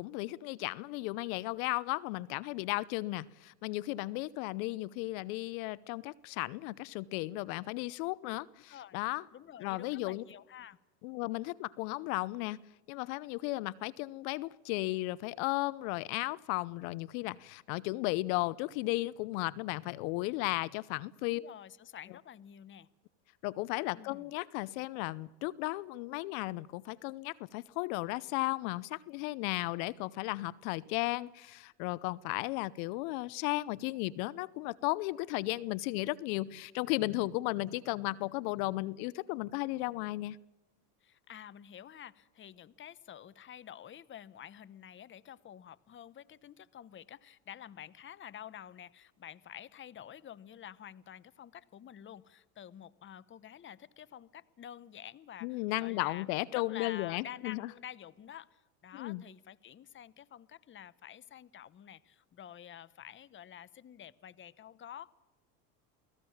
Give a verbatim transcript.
cũng bị thích nghi chậm. Ví dụ mang giày cao gót là mình cảm thấy bị đau chân nè. Mà nhiều khi bạn biết là đi nhiều khi là đi trong các sảnh hoặc các sự kiện rồi bạn phải đi suốt nữa. Đúng rồi, Đó, đúng rồi, đi rồi đứng ví rất dụ là nhiều ha. rồi mình thích mặc quần ống rộng nè, nhưng mà phải nhiều khi là mặc phải chân váy bút chì, rồi phải ôm, rồi áo phồng, rồi nhiều khi là nội chuẩn bị đồ trước khi đi nó cũng mệt nữa, bạn phải ủi là cho phẳng phiu. Đúng rồi, sửa soạn rất là nhiều nè. Rồi cũng phải là cân Ừm. nhắc là xem là trước đó mấy ngày là mình cũng phải cân nhắc là phải phối đồ ra sao, màu sắc như thế nào để còn phải là hợp thời trang, rồi còn phải là, kiểu, ơ, sang và chuyên nghiệp nữa, nó cũng là tốn thêm cái thời gian mình suy nghĩ rất nhiều. Trong khi bình thường của mình, mình chỉ cần mặc một cái bộ đồ mình yêu thích là mình có thể đi ra ngoài nè. À, mình hiểu ha. Thì những cái sự thay đổi về ngoại hình này á, để cho phù hợp hơn với cái tính chất công việc á, đã làm bạn khá là đau đầu nè. Bạn phải thay đổi gần như là hoàn toàn cái phong cách của mình luôn. Từ một, ờ, cô gái là thích cái phong cách đơn giản và, Ừm, gọi năng động, là, trẻ rất trung, đơn là giản. đa năng, đa dụng đó. Đó, Ừm. thì phải chuyển sang cái phong cách là phải sang trọng nè, rồi, ờ, phải, gọi là, xinh đẹp và giày cao gót.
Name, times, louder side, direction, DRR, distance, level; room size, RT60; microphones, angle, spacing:
voice 1, 0.0-9.2 9.6-10.2 11.0-12.6 12.9-21.4 23.4-40.4 55.4-57.7 58.9-59.2, left 20 dB, 60° left, 20 dB, 0.9 m, -35 dB
voice 2, 8.7-9.0 9.3-10.8 21.2-22.9 23.9-24.3 41.0-65.1, left 10 dB, 25° left, 17 dB, 1.0 m, -49 dB
29.0 x 18.5 x 7.2 m, 1.0 s
hypercardioid pair, 100°, 46 cm